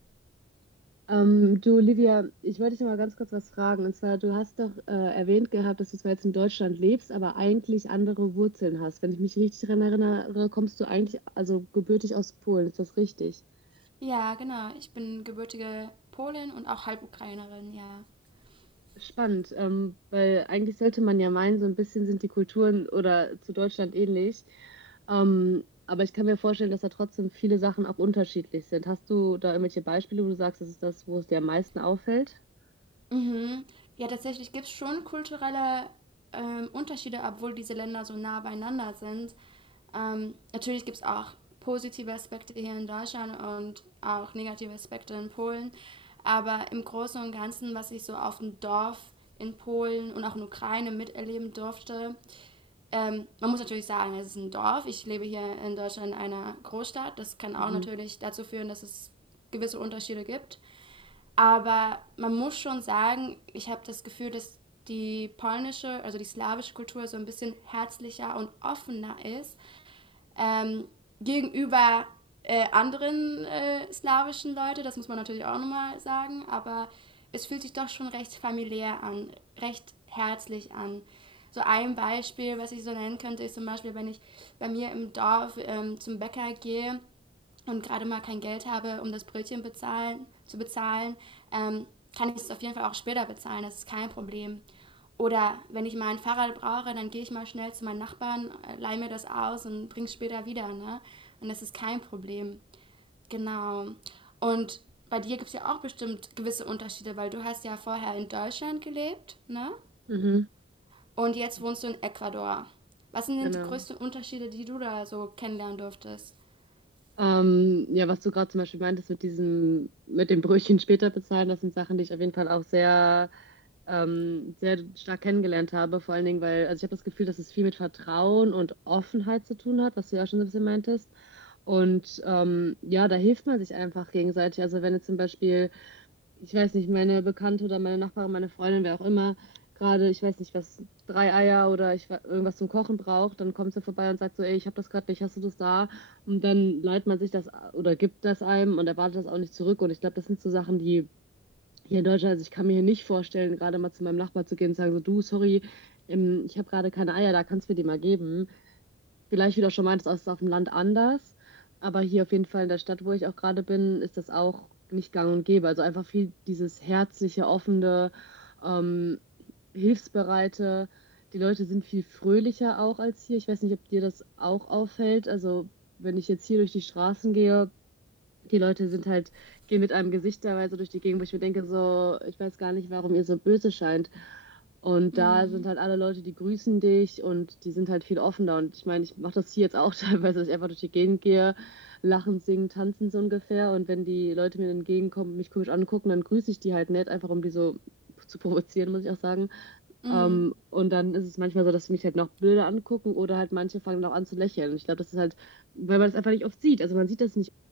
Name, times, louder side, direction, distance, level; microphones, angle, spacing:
voice 1, 1.1-13.4 19.0-32.3 57.7-57.9 110.1-110.5 113.4-113.8 117.2-123.4 123.9-126.9 127.2-131.0 131.3-136.0 136.5-139.5 139.8-151.1 151.9-158.5 159.3-161.2 161.5-169.2 169.7-170.9 171.3-174.1 174.4-175.7 176.0-177.7 178.5-197.8 198.3-199.8 200.1-207.5, right 3 dB, 65° right, 1.1 m, -26 dB
voice 2, 14.0-18.1 33.1-36.0 36.3-39.6 39.9-41.4 41.6-49.1 49.4-52.5 52.9-59.1 59.5-64.5 64.9-70.0 70.4-70.9 71.2-72.2 72.4-87.1 87.7-102.6 103.3-104.8 105.1-109.8 111.2-112.7 113.1-116.3 185.1-185.7 200.0-200.4, right 3 dB, 30° right, 1.9 m, -32 dB
head